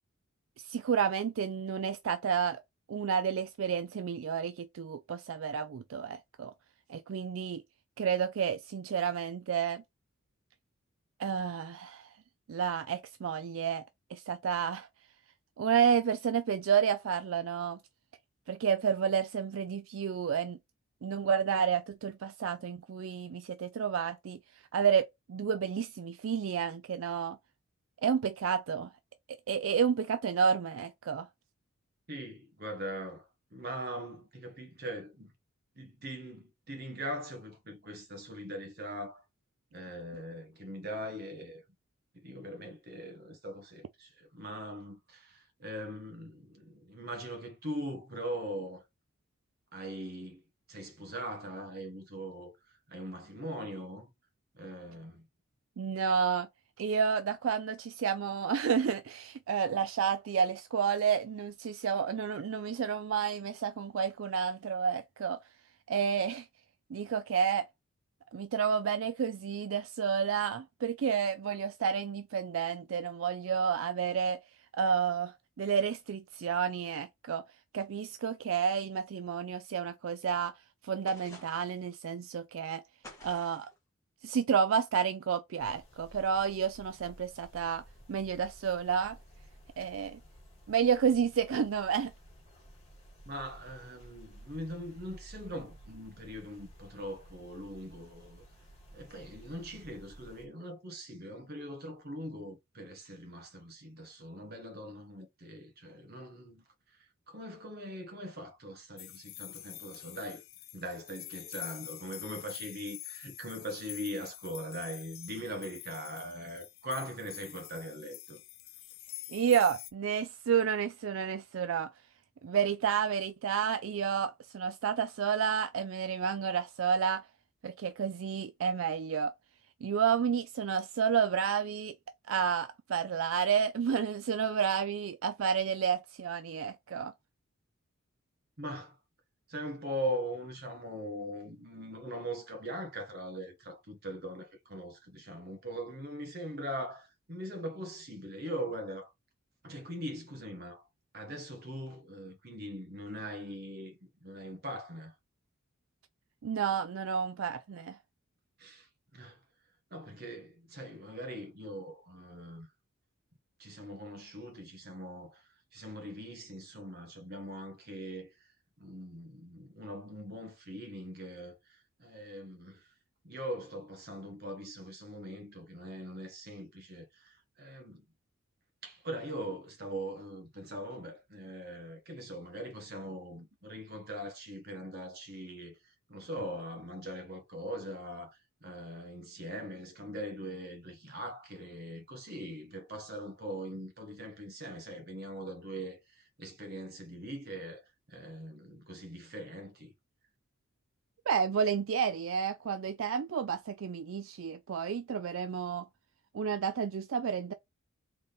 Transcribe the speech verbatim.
Sicuramente non è stata una delle esperienze migliori che tu possa aver avuto, ecco. E quindi credo che sinceramente, uhm, la ex moglie è stata una delle persone peggiori a farlo, no, perché per voler sempre di più e n non guardare a tutto il passato in cui vi siete trovati, avere due bellissimi figli anche, no, è un peccato, è è è un peccato enorme, ecco. Sì, guarda, ma ti capi- cioè, ti, ti- ti ringrazio per, per questa solidarietà eh, che mi dai e ti dico veramente non è stato semplice, ma ehm, immagino che tu però hai, sei sposata, hai avuto, hai un matrimonio, eh, No, io da quando ci siamo, ehm, lasciati alle scuole non ci siamo non non mi sono mai messa con qualcun altro, ecco. E dico che mi trovo bene così da sola perché voglio stare indipendente, non voglio avere, uhm, delle restrizioni, ecco. Capisco che il matrimonio sia una cosa fondamentale, nel senso che, uhm si trova a stare in coppia, ecco, però io sono sempre stata meglio da sola, e meglio così secondo me. ma ehm, mi- non, non ti sembra un, un periodo un po' troppo lungo? E poi non ci credo, scusami, non è possibile, è un periodo troppo lungo per essere rimasta così da sola, una bella donna come te, cioè, non... come, come- come hai fatto a stare così tanto tempo da sola? Dai, dai, stai scherzando, come, come facevi, come facevi a scuola, dai, dimmi la verità, eh, quanti te ne sei portati a letto? Io, nessuno, nessuno, nessuno. Verità, verità, io sono stata sola e me ne rimango da sola perché così è meglio. Gli uomini sono solo bravi a parlare, ma non sono bravi a fare delle azioni, ecco. Ma sei un po', un, diciamo, un- una mosca bianca tra le- tra tutte le donne che conosco, diciamo, un po', non mi sembra, non mi sembra possibile. Io, guarda, cioè, quindi, scusami, ma adesso tu, eh, quindi non hai, non hai un partner? No, non ho un partner. No, perché, sai, magari io, eh, ci siamo conosciuti, ci siamo, ci siamo rivisti, insomma, ci abbiamo anche mm, una- un buon feeling. eh, ehm, io sto passando un po' a vista questo momento che non è, non è semplice. Ehm, ora io stavo, eh, pensavo, vabbè, eh, che ne so, magari possiamo rincontrarci per andarci, non so, a mangiare qualcosa eh, insieme, scambiare due, due chiacchiere, così per passare un po', un po' di tempo insieme, sai, veniamo da due esperienze di vite eh, così differenti. Beh, volentieri, eh. Quando hai tempo basta che mi dici e poi troveremo una data giusta per entrare.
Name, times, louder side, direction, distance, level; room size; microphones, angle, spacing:
voice 1, 0.6-2.6 2.9-6.5 6.9-7.6 8.0-9.8 11.2-12.1 12.5-13.8 14.1-14.9 15.6-17.8 18.5-20.6 21.0-24.4 24.7-27.4 28.0-28.9 29.5-31.3 55.8-56.5 56.8-65.4 65.9-66.5 66.9-67.7 68.3-74.4 74.7-77.4 77.7-80.5 80.8-82.8 83.2-83.7 84.2-87.8 88.1-89.2 89.8-90.2 90.7-92.1 119.3-121.9 122.4-127.2 127.6-129.3 129.8-131.9 132.3-137.1 156.4-158.0 201.3-205.9 206.3-207.5, right 7 dB, 80° right, 0.4 m, -30 dB
voice 2, 32.1-35.3 35.8-39.2 39.7-41.6 42.1-48.8 49.7-50.4 50.7-54.1 54.5-55.3 93.2-98.4 98.9-106.6 107.0-110.4 110.7-118.4 138.6-139.0 139.5-149.1 149.6-150.9 151.1-155.1 158.6-159.4 159.9-162.7 163.6-165.4 165.7-168.3 168.8-172.9 173.2-178.0 178.8-199.9, equal, 50° right, 1.4 m, -41 dB
sound 1, 81.1-81.9 83.0-83.8, left 1 dB, 15° left, 1.8 m, -51 dB
sound 2, 85.6-100.5, right 1 dB, 30° left, 2.3 m, -55 dB
sound 3, 109.0-119.9, left 14 dB, 90° left, 0.6 m, -46 dB
4.0 x 3.8 x 3.4 m
head